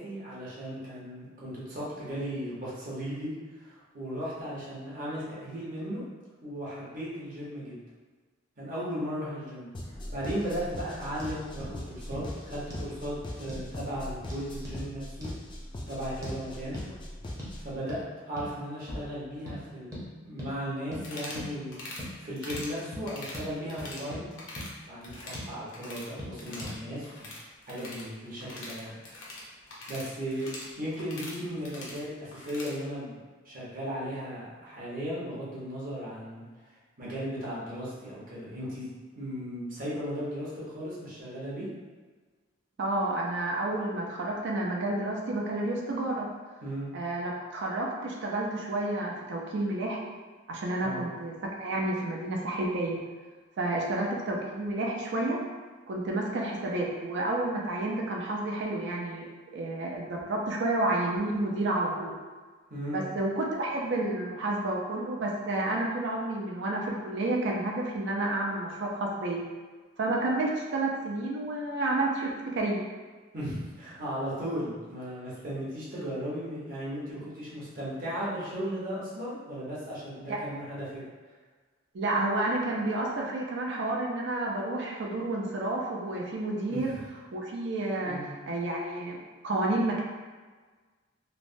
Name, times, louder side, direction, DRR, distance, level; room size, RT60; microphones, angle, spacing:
voice 1, 0.0-6.0 6.4-7.8 8.6-9.7 10.1-15.3 15.9-16.8 17.6-21.9 22.2-24.3 24.9-27.4 27.7-29.0 29.9-30.5 30.8-36.4 37.0-38.9 39.1-41.7 46.6-46.9 50.8-51.0 62.7-63.1 73.3-81.0 86.7-86.9 88.0-88.3, equal, 45° right, -7 dB, 0.9 m, -36 dB
sound 1, 9.7-17.8, left 1 dB, 25° left, 0.3 m, -40 dB
sound 2, 11.2-11.3 11.6-11.7 12.1-12.3 12.7-12.9 13.5-13.7 14.3-14.8 15.2-15.4 16.2-16.4 16.7-16.9 17.4-17.6 17.9-18.0 18.4-18.5 18.9-19.1 19.5-19.6 19.9-20.1 20.4-20.5 20.9-21.0 21.4-21.5 22.0-22.1 22.5-22.6 22.9-23.1 23.3-23.5 23.8-24.2 24.6-24.7 25.1-25.5 26.2-26.3 26.6-26.8, left 1 dB, 15° right, 0.7 m, -40 dB
sound 3, 21.0-21.4 21.7-22.1 22.4-22.7 23.0-24.1 24.3-24.7 25.0-26.1 26.4-32.8, left 2 dB, 70° left, 0.6 m, -43 dB
voice 2, 42.8-46.3 46.9-50.0 50.5-53.0 53.6-55.4 55.9-59.3 59.5-62.2 62.9-69.4 70.0-72.8 80.3-80.4 81.9-86.9 87.3-88.2 88.4-89.2 89.4-90.0, right 2 dB, 65° right, -2 dB, 0.4 m, -30 dB
3.2 x 2.0 x 2.6 m, 1.4 s
head